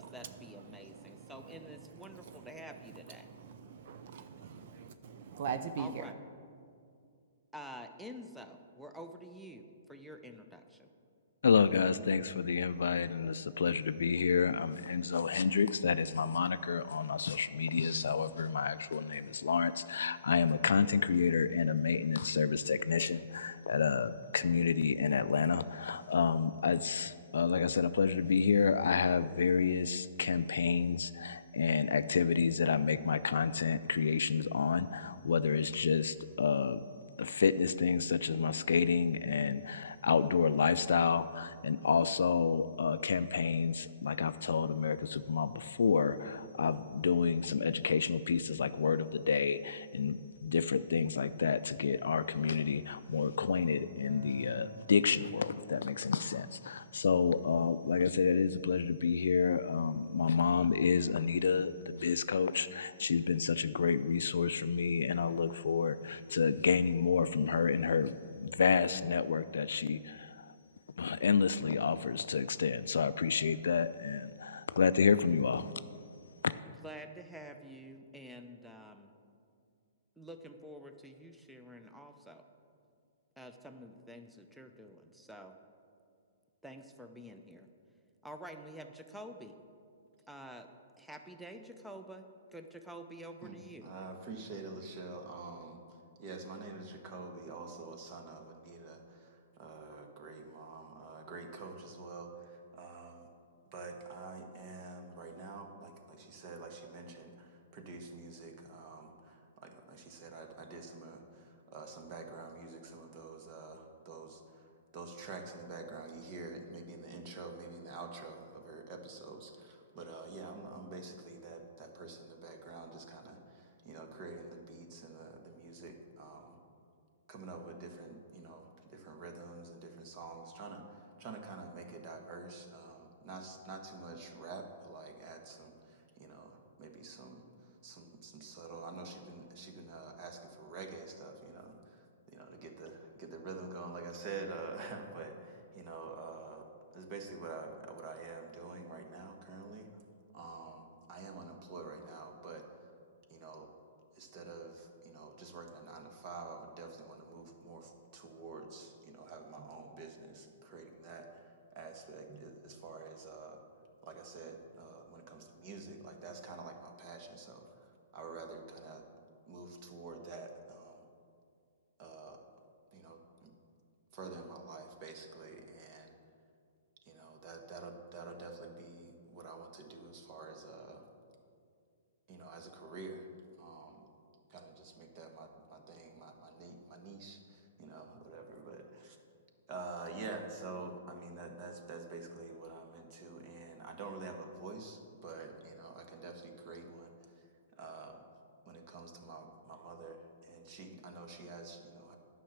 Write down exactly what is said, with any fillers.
That'd be amazing. So, and it's wonderful to have you today. Glad to be All here. Right. Uh, Enzo, we're over to you for your introduction. Hello, guys. Thanks for the invite, and it's a pleasure to be here. I'm Enzo Hendricks. That is my moniker on my social medias. However, my actual name is Lawrence. I am a content creator and a maintenance service technician at a community in Atlanta. Um, it's, uh, like I said, a pleasure to be here. I have various campaigns and activities that I make my content creations on, whether it's just uh, the fitness things such as my skating and outdoor lifestyle, and also uh, campaigns like I've told American Supermom before. I'm doing some educational pieces like Word of the Day and different things like that to get our community more acquainted in the uh, diction world, if that makes any sense. So, uh, like I said, it is a pleasure to be here. Um, my mom is Anita, the biz coach. She's been such a great resource for me, and I look forward to gaining more from her and her vast network that she endlessly offers to extend. So I appreciate that, and glad to hear from you all. Glad to have you, and um, looking forward to you sharing also uh, some of the things that you're doing. So thanks for being here. All right, and we have Jacoby. Uh, happy day, Jacoba. Good, Jacoby, over to you. I appreciate it, Lachelle. Um, yes, my name is Jacoby, also a son of Anita, uh, great mom, uh, great coach as well. Um, but I am right now, like like she said, like she mentioned, produce music. Um, like like she said, I, I did some uh, uh, some background music, some of those uh, those those tracks in the background you hear, maybe in the intro, maybe in the outro of her episodes. But uh, yeah, I'm, I'm basically that, that person in the background, just kind of, you know, creating the beats and the, the music, um, coming up with different, you know, different rhythms and different songs, trying to trying to kind of make it diverse, um, not not too much rap, but like add some, you know, maybe some some some subtle. I know she's been she been uh, asking for reggae stuff, you know, you know, to get the get the rhythm going, like I said, uh, but you know, uh, it's basically what I what I am doing right now currently. Um, I am unemployed right now, but you know, instead of you know just working a nine to five, I would definitely want to move more towards you know having my own business, creating that aspect. As far as uh, like I said, uh, when it comes to music, like that's kind of like my passion. So I would rather kind of move toward that. Um, uh, you know, further in my life, basically, and you know that that'll that'll definitely be what I want to do as far as uh you know as a career. Um, kind of just make that my, my thing, my my niche, my niche, you know, whatever. But uh, yeah, so I mean that that's that's basically what I'm into, and I don't really have a voice, but you know I can definitely create one. Uh, when it comes to my my mother, and she, I know she has you know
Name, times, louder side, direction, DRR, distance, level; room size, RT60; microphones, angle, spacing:
voice 1, 0.0-3.3 5.8-6.2 7.5-10.9 76.6-79.1 80.2-82.4 83.4-85.6 86.6-87.7 88.2-89.6 90.3-90.7 91.0-93.8, equal, 5° right, 5 dB, 0.7 m, -49 dB
voice 2, 0.7-2.5 2.9-6.1, right 6 dB, 55° right, 9 dB, 0.6 m, -43 dB
voice 3, 11.4-36.8 37.2-70.5 71.0-75.7 76.4-76.5, left 6 dB, 75° left, 15 dB, 0.3 m, -29 dB
Acoustic guitar, 54.0-59.2, right 2 dB, 80° right, 2.9 m, -54 dB
voice 4, 93.8-103.3 103.7-126.6 127.3-146.7 146.9-150.0 150.3-152.9 153.3-153.7 154.1-163.6 164.0-169.1 169.5-171.1 172.0-172.4 172.9-173.5 174.1-176.1 177.0-181.1 182.3-183.3 183.6-184.1 184.5-189.2 189.7-197.5 197.7-198.2 198.7-202.2, right 3 dB, 40° right, 4 dB, 1.4 m, -48 dB
10.0 x 5.8 x 7.3 m, 2.3 s
hypercardioid pair, 125°, 0 cm